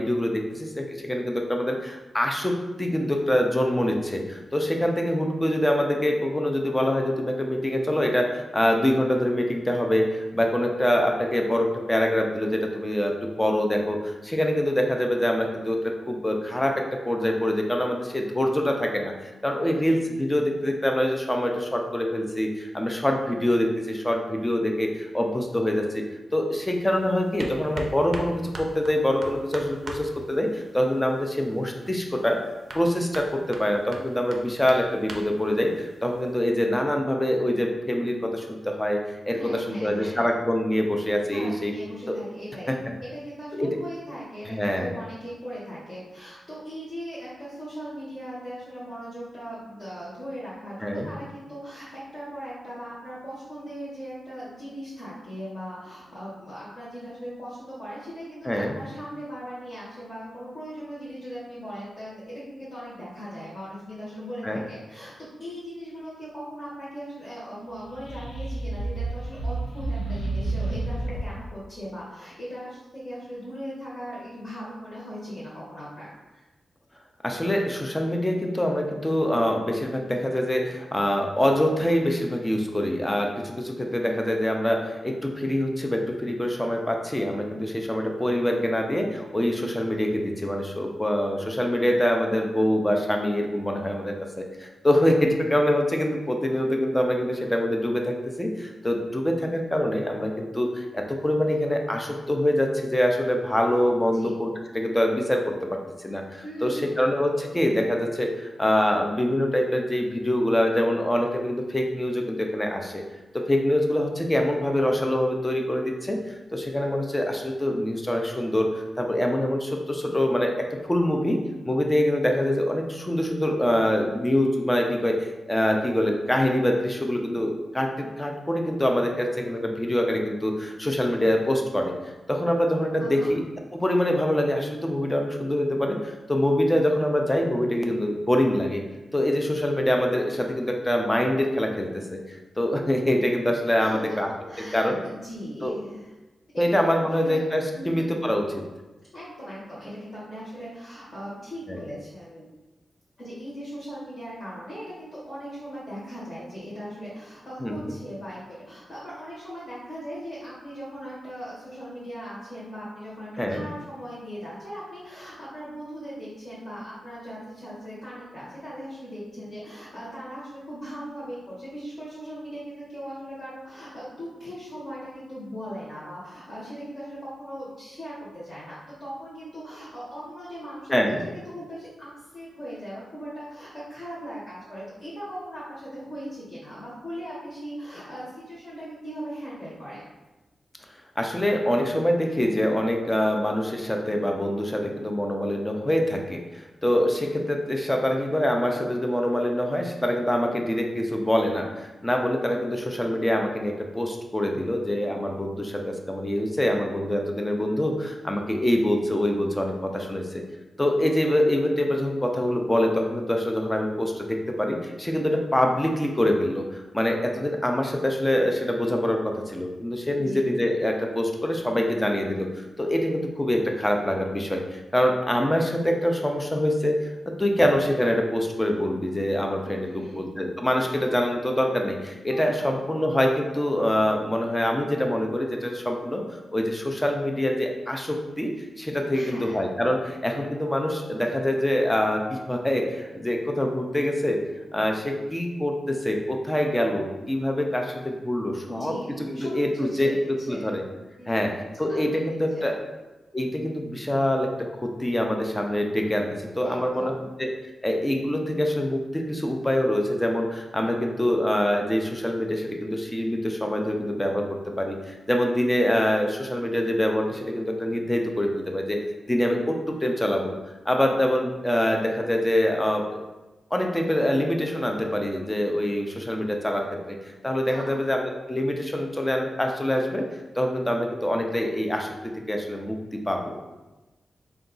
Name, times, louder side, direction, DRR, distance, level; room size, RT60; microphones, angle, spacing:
voice 1, 0.0-13.1 13.4-15.8 16.1-26.0 26.3-32.4 32.7-39.0 39.3-41.7 42.1-42.2 42.7-42.8 43.6-43.7 44.5-45.0 50.8-51.1 58.5-58.8 64.4-64.6 77.2-104.5 104.7-105.4 105.7-113.0 113.3-121.4 121.6-131.9 132.3-133.4 133.7-138.8 139.1-144.3 144.6-145.0 145.6-145.7 146.6-148.6 151.7-151.8 157.6-157.9 163.4-163.7 180.9-181.2 191.2-210.4 210.8-226.9 227.4-236.2 236.5-244.4 244.7-250.1 250.5-250.8 251.3-251.5 251.8-252.8 253.3-254.5 254.8-257.1 257.4-257.5 257.8-264.4 264.8-269.0 269.3-270.5 270.9-273.0 273.7-280.2 280.6-282.1 282.5-283.6, left 1 dB, 10° left, 2 dB, 0.4 m, -25 dB
sound 1, 26.5-36.3, right 1 dB, 55° right, 0.4 m, -43 dB
voice 2, 39.3-40.4 41.3-76.4 104.0-104.4 106.4-107.0 133.0-133.3 143.8-144.2 144.5-146.1 146.5-146.6 147.0-147.4 147.7-148.1 149.1-152.5 153.2-190.0 220.2-220.4 229.6-230.3 232.3-232.8 239.1-239.6 248.7-249.5 249.8-250.8 251.2-252.0 252.5-252.7 256.6-257.3 277.7-277.9, equal, 25° left, -8 dB, 0.9 m, -39 dB
sound 2, 67.8-71.5, right 2 dB, 80° left, 0.5 m, -30 dB
3.8 x 2.3 x 3.8 m, 1.1 s
wide cardioid pair, 165°, 0 cm